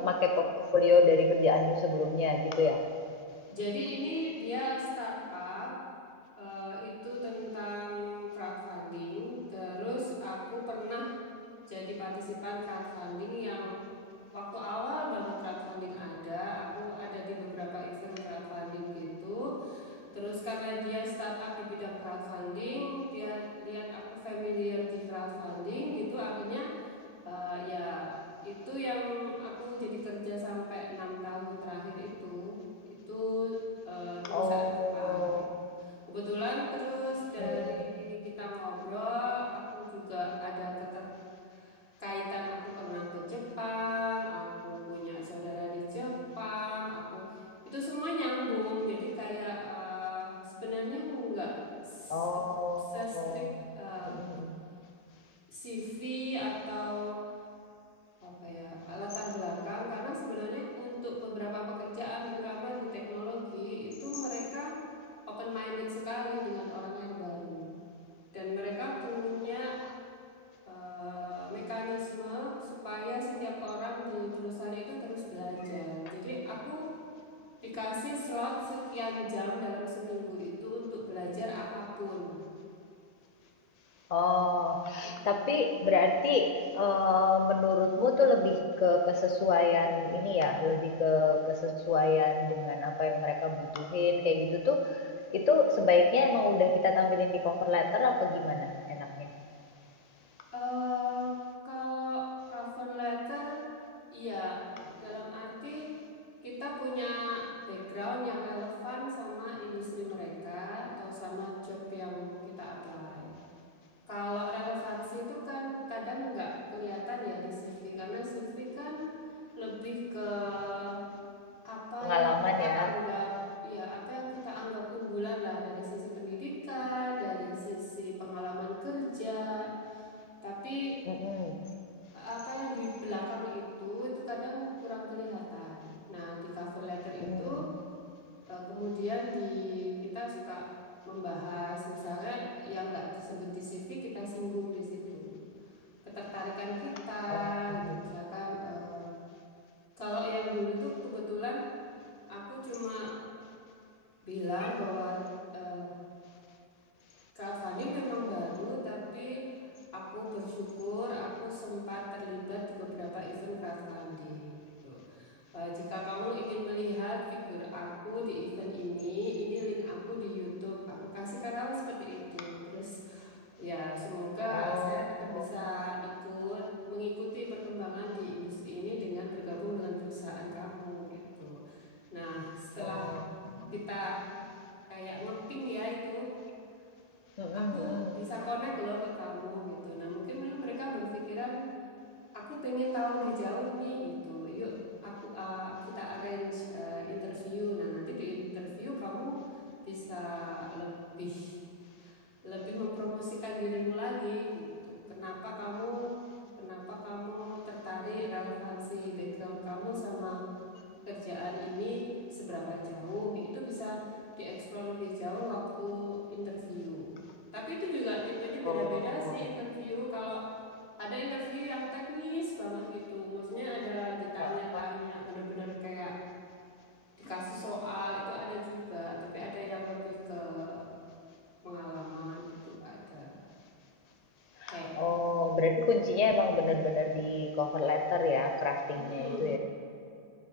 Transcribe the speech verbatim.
pakai portfolio dari kerjaan sebelumnya gitu ya. Jadi ini dia startup uh, itu tentang crowdfunding. Terus aku pernah jadi partisipan crowdfunding yang waktu awal banget crowdfunding ada, aku ada di beberapa event crowdfunding gitu. Terus karena dia startup di bidang crowdfunding, dia lihat aku familiar di crowdfunding gitu, akhirnya uh, ya itu yang aku jadi kerja sampai enam tahun terakhir itu. Itu uh, perusahaan oh. Kebetulan terus dari kita ngobrol, aku juga ada keterkaitan, aku pernah ke Jepang, aku punya saudara di Jepang, aku itu semua nyambung, jadi kayak uh, sebenarnya enggak oh. se-strict uh, C V atau apa ya latar belakang, karena sebenarnya untuk beberapa pekerjaan terutama di teknologi itu mereka open minded sekali dengan orang yang baru, dan mereka punya uh, mekanisme supaya setiap orang di perusahaan itu terus belajar. Jadi aku dikasih slot sekian jam dalam seminggu itu untuk belajar apapun. Oh, tapi berarti uh, menurutmu tuh lebih ke kesesuaian ini ya, lebih ke kesesuaian dengan apa yang mereka butuhin kayak gitu tuh, itu sebaiknya emang udah kita tampilin di cover letter apa gimana enaknya? Uh, kalau cover letter, iya, dalam arti kita punya background yang relevan sama industri mereka atau sama job yang kita apply. Kalau relevansi itu kan kadang nggak kelihatan ya di C V, karena C V kan lebih ke apa pengalaman ya, anggap, ya apa yang kita anggap unggulan lah dari sisi pendidikan, dari sisi pengalaman kerja. Tapi mm-hmm. apa yang di belakang itu itu kadang kurang kelihatan. Nah di cover letter itu uh, kemudian di kita suka membahas misalnya yang nggak disebut di C V kita singgung di situ, ketertarikan kita, misalkan uh, kalau yang dulu itu kebetulan aku cuma bilang bahwa uh, crowdfunding memang baru, tapi aku bersyukur aku sempat terlibat di beberapa event crowdfunding. Uh, jika kamu ingin melihat figur aku di event ini, ini link aku di YouTube, aku kasih tahu seperti itu. Terus ya semoga saya bisa ikut mengikuti perkembangan di industri ini dengan bergabung dengan perusahaan kamu gitu. Nah setelah kita kayak ngeping ya itu, aku bisa connect loh ke kamu gitu. Nah mungkin mereka berpikiran aku pengen tahu lebih jauh nih gitu. Yuk aku uh, kita arrange uh, interview. Nah nanti di interview kamu bisa lebih lebih mempromosikan dirimu lagi gitu. Kenapa kamu kenapa kamu tertarik, relevansi background kamu sama kerjaan ini seberapa jauh, itu bisa dieksplor lebih jauh waktu interview. Tapi itu juga tipenya beda-beda sih interview. Kalau ada interview yang teknis banget gitu, maksudnya ada ditanya-tanya benar-benar kayak dikasih soal, itu ada juga. Tapi ada yang lebih ke pengalaman gitu ada. Kayak oh, berarti kuncinya emang benar-benar di cover letter ya, craftingnya itu ya.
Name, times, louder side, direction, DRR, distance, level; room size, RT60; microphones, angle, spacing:
voice 1, 0.0-2.8 34.3-35.5 37.4-37.9 52.1-52.8 53.1-53.6 54.0-54.5 84.1-86.5 86.7-99.3 122.0-122.9 131.1-131.5 137.3-137.5 147.3-147.5 147.9-148.0 174.5-175.0 175.3-175.5 182.8-183.2 183.6-183.7 187.4-188.2 218.6-219.4 224.4-224.8 234.6-239.6, left 4 dB, 45° left, 4 dB, 0.6 m, -28 dB
voice 2, 3.5-5.7 6.4-11.2 11.7-13.8 14.3-26.7 27.3-32.6 32.9-33.6 33.8-34.7 34.9-35.5 35.8-41.1 41.5-41.7 42.0-51.5 51.9-52.2 52.8-53.5 53.8-54.1 55.5-57.2 58.2-64.8 65.3-67.8 68.3-69.7 70.7-76.9 77.6-82.4 85.0-85.6 100.5-101.3 101.6-103.6 104.1-104.6 105.0-105.9 106.4-113.3 114.1-119.1 119.6-121.0 121.6-123.3 123.6-130.1 130.4-131.0 132.1-137.6 138.5-140.6 141.1-145.4 146.0-149.1 150.0-151.6 152.3-153.1 154.2-155.2 155.5-155.9 157.4-176.0 176.2-183.1 183.7-184.2 184.9-186.3 187.5-191.7 192.3-194.7 195.0-200.9 201.2-201.6 202.0-202.2 202.4-206.1 206.6-210.4 211.1-214.0 214.4-217.1 217.5-220.4 221.0-226.1 227.2-230.9 231.6-233.4 234.7-235.0 235.3-235.6 238.9-239.6, left 1 dB, 65° left, -5 dB, 2.4 m, -37 dB
11.0 x 5.3 x 5.4 m, 2.6 s
omnidirectional pair, 1.1 m